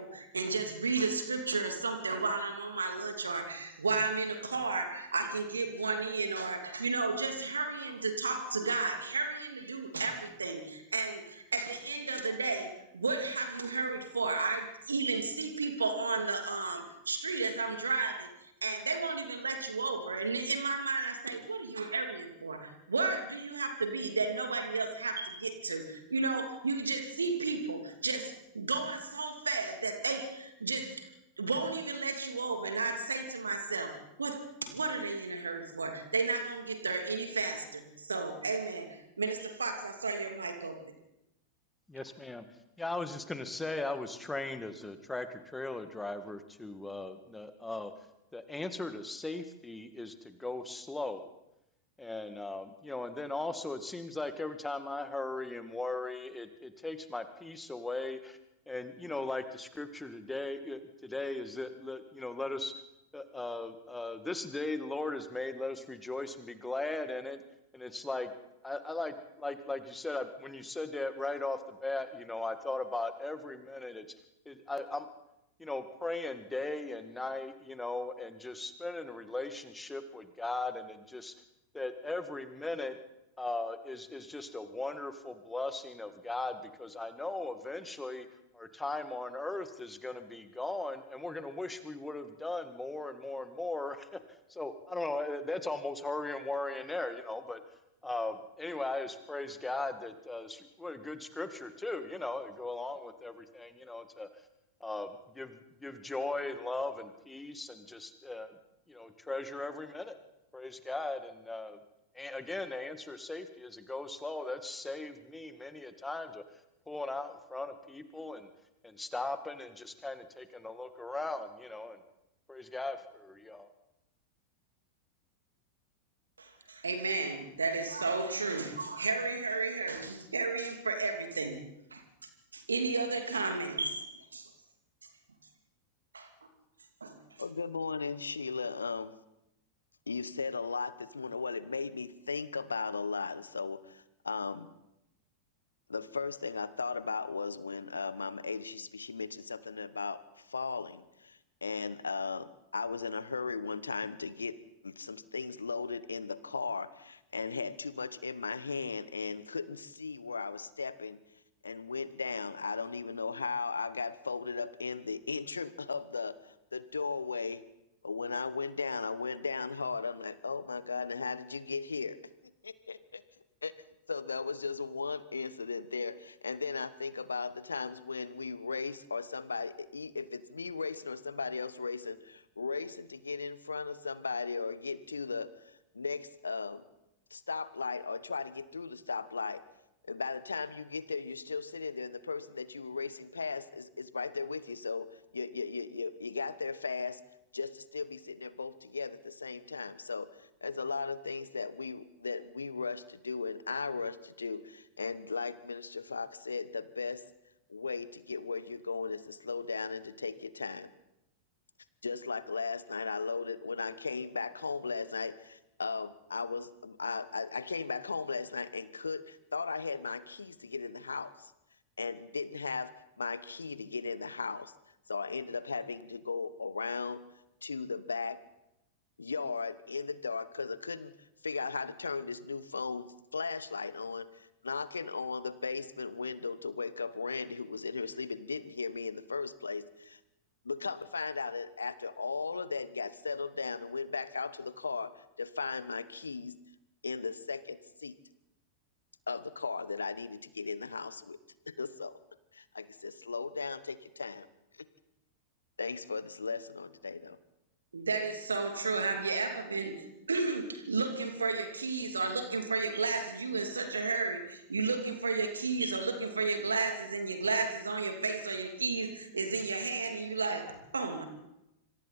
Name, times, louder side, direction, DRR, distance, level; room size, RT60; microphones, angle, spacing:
voice 1, 0.0-18.3 18.6-31.1 31.4-40.8 126.4-131.6 131.9-132.0 132.5-134.5 136.1-136.3 137.0-137.1 257.9-271.2, right 4 dB, 75° right, 6 dB, 2.8 m, -33 dB
voice 2, 41.9-42.4 42.8-47.9 48.3-51.3 52.0-58.4 58.7-62.7 63.1-67.4 67.7-68.3 68.6-74.1 74.5-75.1 75.6-81.3 81.7-83.0 83.4-88.3 88.5-94.2 94.5-97.6 98.0-104.3 104.8-108.6 108.9-110.2 110.5-111.8 112.1-116.4 116.9-118.5 118.8-122.0 122.5-123.7, left 2 dB, 10° left, 9 dB, 2.1 m, -38 dB
voice 3, 137.4-139.1 140.1-144.7 145.9-154.6 154.8-161.2 161.6-167.6 168.0-172.2 172.6-173.2 173.6-173.7 174.1-186.8 187.3-189.6 190.1-197.2 197.5-207.2 207.7-210.9 212.0-221.5 222.0-222.9 223.2-224.7 225.1-227.2 227.6-228.4 229.2-231.1 231.4-240.2 240.6-246.6 247.0-248.2 249.3-251.4 251.7-252.2 252.5-254.5 255.8-257.4, left 5 dB, 75° left, 17 dB, 1.0 m, -36 dB
26.5 x 25.5 x 4.3 m, 0.87 s
figure-of-eight pair, 90°, 0 cm